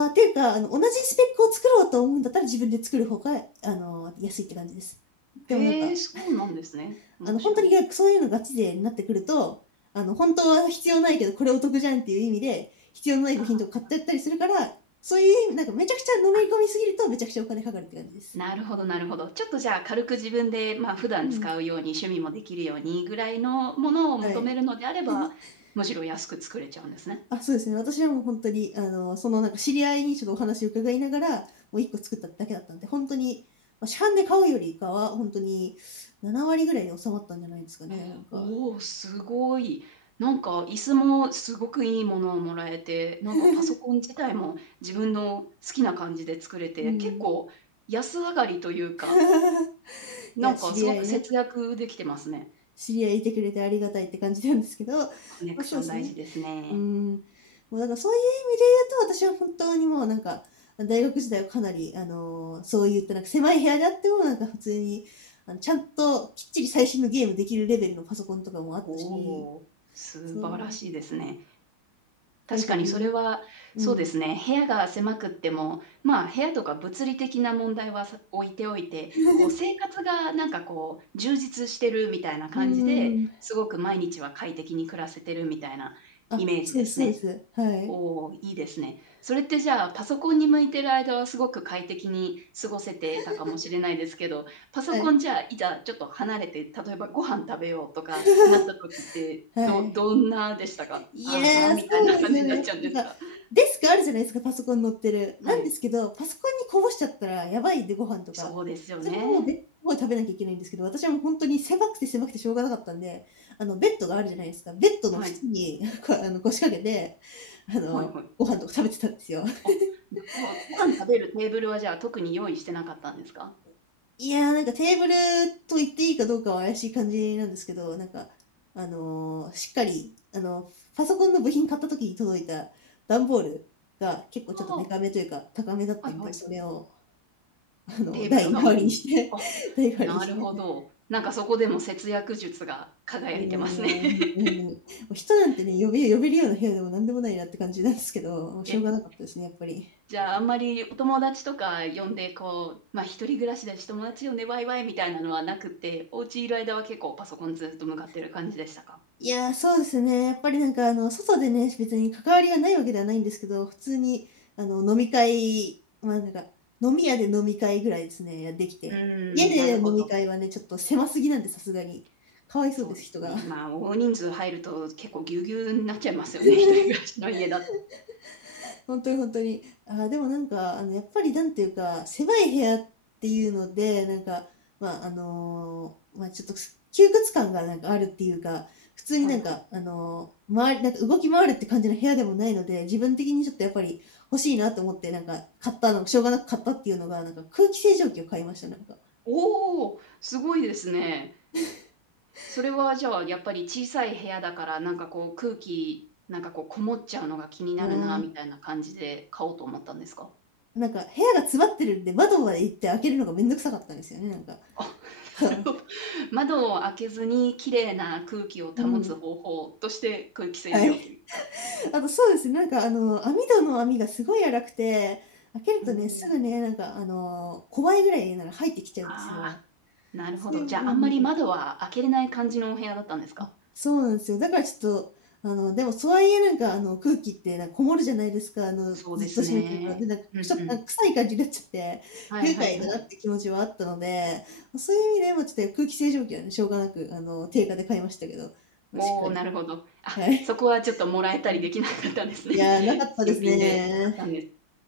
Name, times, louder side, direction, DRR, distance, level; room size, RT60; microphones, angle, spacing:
voice 1, 0.0-4.9 5.5-5.9 6.2-6.3 7.2-9.5 9.9-12.6 13.0-14.7 15.0-18.2 21.2-21.5 24.2-24.4 25.1-25.3 27.3-31.4 31.7-31.8 32.5-33.4 33.8-38.5 43.3-43.7 46.8-47.2 49.0-51.2 52.8-55.4 55.7-56.4 56.7-57.2 57.7-60.4 60.8-66.3 66.5-69.4 70.3-70.7 72.5-73.1 73.8-74.1 79.1-79.6 82.5-83.3 86.3-86.4 86.7-87.9 93.1-93.4 94.9-95.1 98.1-98.6 98.9-99.2 99.6-99.9 101.1-102.6 102.9-103.0 103.5-108.5 109.1-109.4 109.8-113.2 113.6-118.1 118.4-119.8 120.3-120.8 124.2-128.2 128.7-130.0 130.3-130.6 131.0-132.6 133.1-133.6 134.0-136.8 137.9-140.5 143.3-144.7 145.1-149.8 159.2-164.2 164.6-165.7 166.0-166.4 166.8-168.9 169.3-172.0 172.5-173.5 176.4-176.9 177.3-177.8 178.2-182.8 183.2-184.4 184.8-186.7 186.9-188.6 189.1-193.9 194.3-198.7 201.5-201.8 202.4-202.6 207.8-208.2 210.7-214.6 215.3-215.6 218.8-219.1 220.7-225.2 225.7-229.6 230.5-231.1 233.8-235.0 235.4-240.2 240.4-248.5 249.2-249.4 250.2-250.5 251.5-251.6 252.5-254.2, left 4 dB, 45° left, 6 dB, 1.4 m, -24 dB
voice 2, 5.5-7.7 13.4-13.7 18.3-25.3 25.8-27.2 37.9-47.6 47.9-49.1 50.4-52.4 55.4-56.8 68.8-69.6 70.0-71.3 72.5-83.1 83.4-87.1 87.9-88.9 89.2-98.6 99.1-99.4 99.6-101.0 101.2-103.4 105.5-105.7 108.3-109.5 115.2-115.3 117.9-118.3 120.3-123.5 134.5-134.9 136.0-136.3 138.1-139.0 139.3-139.4 140.0-140.8 141.1-144.5 148.7-148.8 150.1-159.0 168.9-169.9 172.8-172.9 173.2-177.6 189.2-189.4 199.3-201.3 202.5-206.0 206.3-210.3 214.8-221.0 225.8-226.3 229.0-229.5 230.1-233.5 239.0-240.0 240.3-240.7 242.3-243.0 248.9-249.8 250.0-253.8 254.2-254.4, right 5 dB, 75° right, 5 dB, 2.6 m, -29 dB
11.0 x 5.6 x 5.4 m, 0.32 s
omnidirectional pair, 2.3 m